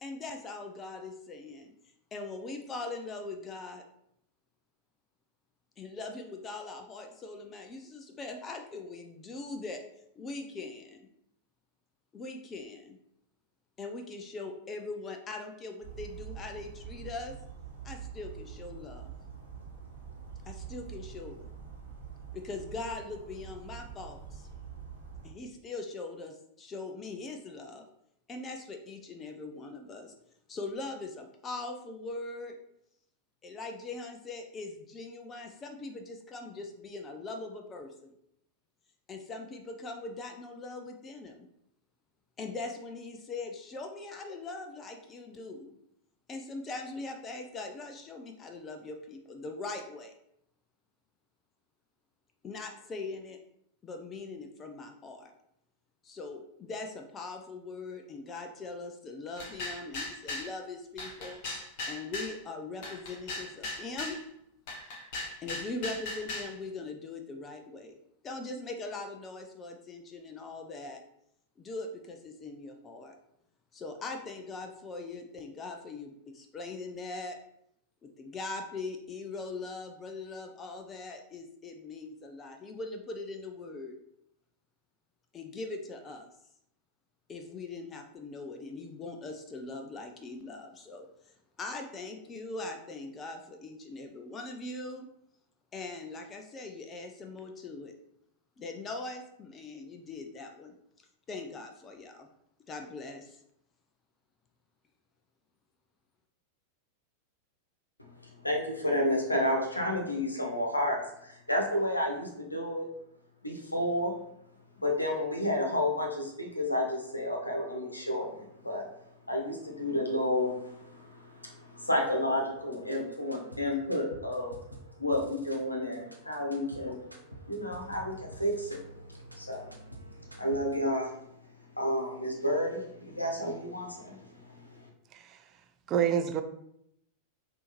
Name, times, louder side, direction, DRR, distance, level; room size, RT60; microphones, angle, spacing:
voice 1, 0.0-1.7 2.1-3.8 5.8-9.8 10.2-11.1 12.1-13.0 13.8-17.3 17.8-19.1 20.4-21.5 22.3-24.5 25.2-27.9 28.3-30.1 30.5-32.6 33.4-38.1 39.1-41.5 42.4-45.8 46.3-50.1 52.4-53.4 53.8-55.3 56.0-61.4 61.9-64.2 65.4-67.9 68.2-71.0 71.6-73.1 73.7-77.4 78.0-84.0 85.3-86.3 87.3-95.1 95.7-97.9 98.6-102.3 102.7-103.4, left 3 dB, 25° left, 4 dB, 0.4 m, -41 dB
Bird vocalization bird call bird song, 15.8-25.3, right 7 dB, 65° right, 1.0 m, -45 dB
sound 1, 59.4-60.5 61.0-62.3 62.8-64.2 64.7-66.5, left 2 dB, 45° left, 1.1 m, -38 dB
voice 2, 108.4-112.9 113.4-114.1 114.8-118.8 119.3-124.5 125.0-127.0 127.5-128.8 129.4-129.7 130.4-131.1 131.8-134.9, left 1 dB, 85° left, 1 dB, 0.9 m, -31 dB
sound 2, 122.5-130.8, right 1 dB, 90° right, 0.7 m, -49 dB
voice 3, 135.9-136.4, right 9 dB, 35° right, 7 dB, 0.4 m, -27 dB
5.4 x 2.7 x 3.0 m, 0.77 s
figure-of-eight pair, 90°, 0 cm